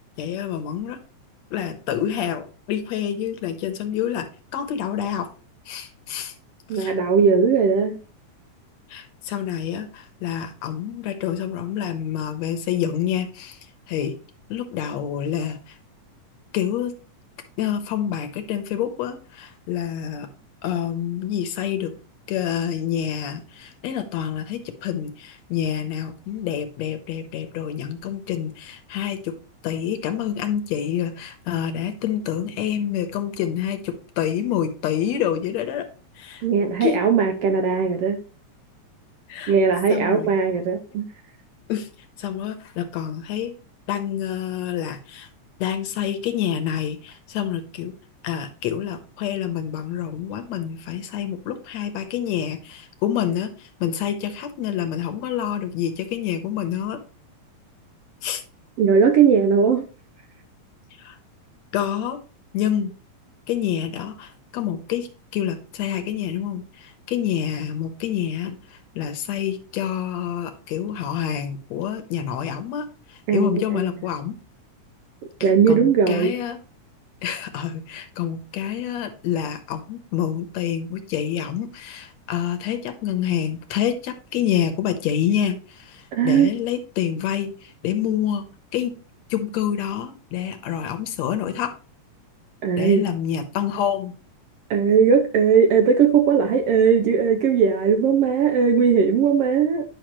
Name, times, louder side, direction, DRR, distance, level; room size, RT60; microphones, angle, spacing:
voice 1, 0.2-1.0 1.5-4.3 4.5-5.3 5.7-6.3 6.7-7.0 8.9-13.6 13.9-14.1 14.5-15.8 16.5-17.0 17.6-20.3 20.6-21.9 22.3-29.4 29.6-35.9 36.2-36.5 36.8-37.0 39.3-39.5 39.9-40.3 41.7-41.9 42.2-43.6 43.9-45.3 45.6-47.9 48.2-57.0 58.2-58.4 61.0-61.2 61.7-62.2 62.5-62.9 63.5-74.4 75.4-76.6 77.2-88.4 88.7-89.0 89.3-91.7 92.8-94.1, left 9 dB, 70° left, 8 dB, 1.9 m, -27 dB
voice 2, 6.7-8.0 36.4-38.2 39.5-41.0 58.8-59.8 73.3-73.9 75.4-76.3 86.1-86.5 92.6-93.1 94.7-99.8, right 6 dB, 75° right, 5 dB, 1.5 m, -18 dB
10.0 x 5.6 x 3.0 m, 0.35 s
omnidirectional pair, 3.4 m